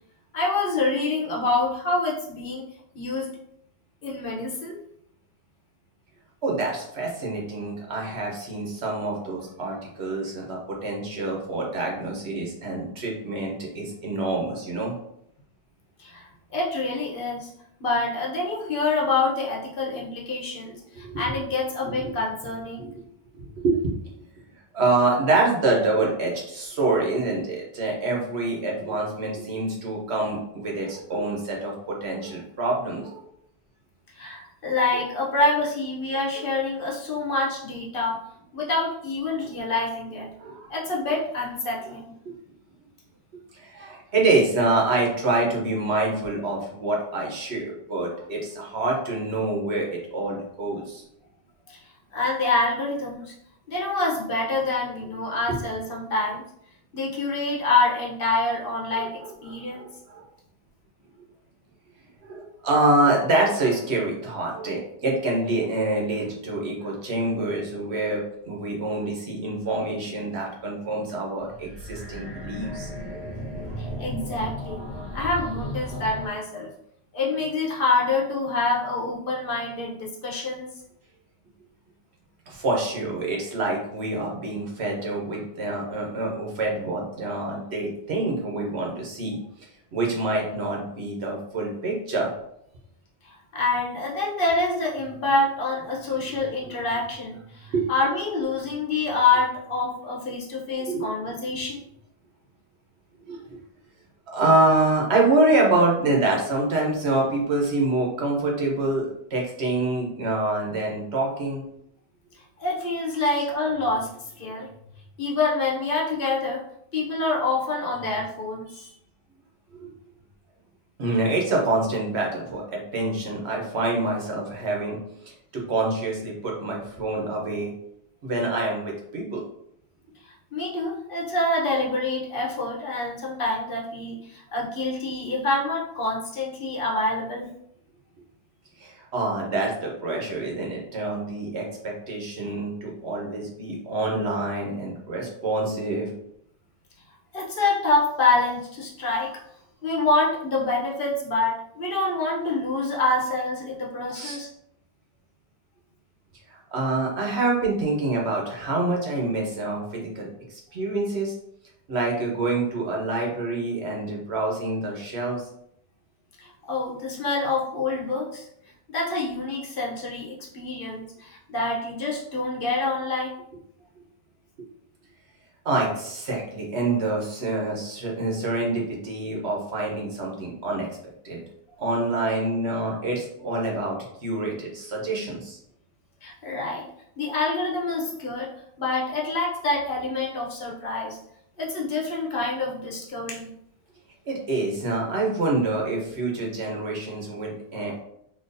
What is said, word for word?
I was reading about how it's being used in medicine. Oh, that's fascinating. I have seen some of those articles. The potential for diagnosis and treatment is enormous, you know. It really is. But uh, then you hear about the ethical implications and it gets a bit concerning. Uh, that's the double edged sword, isn't it? Uh, Every advancement seems to come with its own set of potential problems. Like a privacy, we are sharing uh, so much data without even realizing it. It's a bit unsettling. It is. Uh, I try to be mindful of what I share, but it's hard to know where it all goes. And the algorithms, they know us better than we know ourselves sometimes. They curate our entire online experience. Uh, that's a scary thought. It can le- uh, lead to echo chambers where we only see information that confirms our existing beliefs. Exactly. I have noticed that myself. It makes it harder to have open minded discussions. For sure, it's like we are being fed uh, with uh, uh, uh, fed what uh, they think we want to see, which might not be the full picture. And then there is the impact on a social interaction. Are we losing the art of a face to face conversation? Uh, I worry about that. Sometimes uh, people seem more comfortable texting uh, than talking. It feels like a lost skill. Even when we are together, people are often on their phones. Mm, It's a constant battle for attention. I find myself having to consciously put my phone away when I am with people. Me too. It's a deliberate effort, and sometimes I feel uh, guilty if I'm not constantly available. Ah, that's the pressure, isn't it? Uh, the expectation to always be online and responsive. It's a tough balance to strike. We want the benefits, but we don't want to lose ourselves in the process. Uh, I have been thinking about how much I miss uh, physical experiences, like uh, going to a library and browsing the shelves. Oh, the smell of old books. That's a unique sensory experience that you just don't get online. Ah, exactly, and the uh, ser- serendipity of finding something unexpected. Online, uh, it's all about curated suggestions. Right. The algorithm is good, but it lacks that element of surprise. It's a different kind of discovery. It is. Uh, I wonder if future generations will uh,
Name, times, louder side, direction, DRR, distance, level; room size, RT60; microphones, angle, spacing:
voice 1, 0.3-2.6 2.9-3.3 4.0-4.8 16.0-17.5 17.8-22.9 34.2-38.2 38.5-40.3 40.7-42.1 51.7-51.8 52.1-53.3 53.7-56.4 56.9-59.8 73.8-74.8 75.1-76.7 77.1-80.7 93.5-101.8 112.6-114.1 114.4-114.7 115.2-116.6 116.9-118.9 130.5-137.5 147.3-149.4 149.8-154.5 166.4-168.5 168.9-173.3 186.2-186.8 187.2-188.5 188.8-191.2 191.6-193.5, left 3 dB, 60° left, -2 dB, 1.0 m, -26 dB
voice 2, 6.4-14.9 21.0-21.2 22.8-23.0 23.4-23.9 24.7-33.1 39.4-39.5 40.4-40.7 41.0-41.1 41.8-41.9 43.5-51.0 58.9-59.1 59.5-60.2 62.2-72.9 82.5-89.4 89.9-92.3 97.7-97.9 100.9-101.1 103.2-103.4 104.3-111.6 118.8-118.9 119.7-119.9 121.0-125.0 125.5-127.7 128.2-129.4 138.8-146.1 154.1-154.4 156.5-161.3 161.9-165.4 175.6-180.9 181.2-181.4 181.8-184.0 184.2-185.6 194.3-198.0, right 2 dB, 90° right, -1 dB, 1.2 m, -26 dB
sound 1, 71.4-76.3, left 1 dB, 85° left, 1.1 m, -35 dB
3.9 x 2.9 x 2.6 m, 0.72 s
omnidirectional pair, 1.1 m